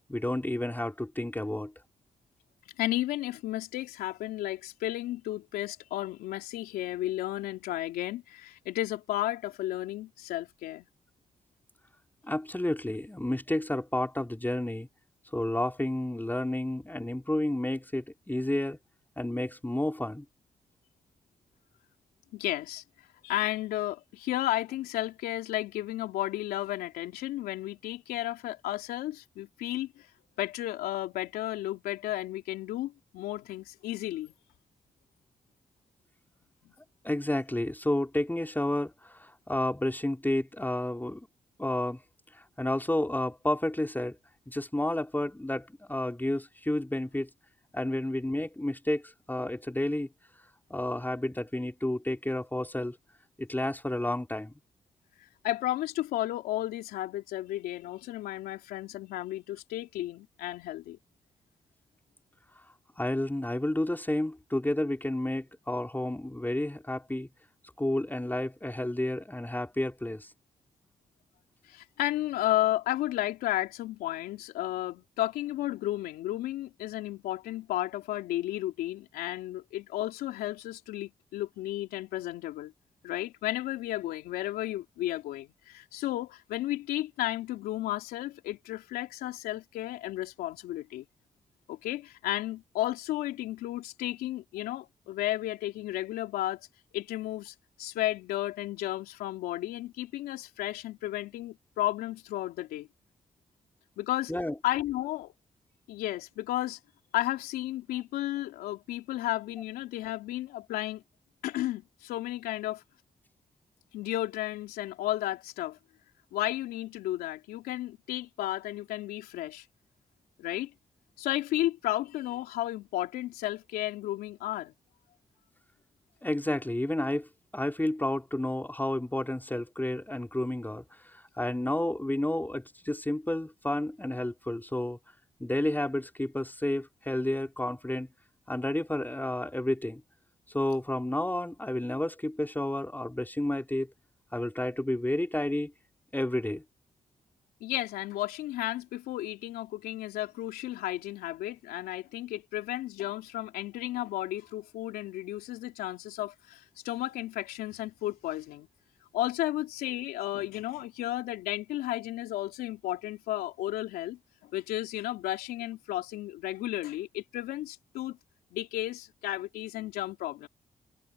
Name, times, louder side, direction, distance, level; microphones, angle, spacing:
voice 1, 0.1-1.7 12.2-14.9 15.3-18.8 19.2-20.2 37.0-41.3 41.6-42.0 42.6-44.2 44.5-47.3 47.7-50.1 50.7-53.0 53.4-54.5 63.0-67.3 67.8-70.3 104.3-104.6 126.2-135.0 135.4-138.1 138.5-140.0 140.5-143.9 144.3-145.7 146.1-146.6, left 1 dB, 10° left, 4.6 m, -31 dB
voice 2, 2.8-10.9 22.3-22.8 23.2-30.1 30.4-34.3 55.4-61.0 71.7-82.7 83.0-91.1 91.7-96.7 96.9-102.9 104.0-104.3 104.6-105.3 105.9-106.8 107.1-111.0 111.4-112.8 113.9-115.8 116.3-119.7 120.4-120.7 121.2-124.7 147.6-158.7 159.1-168.2 168.5-170.5, left 15 dB, 85° left, 3.3 m, -33 dB
hypercardioid pair, 40°, 15 cm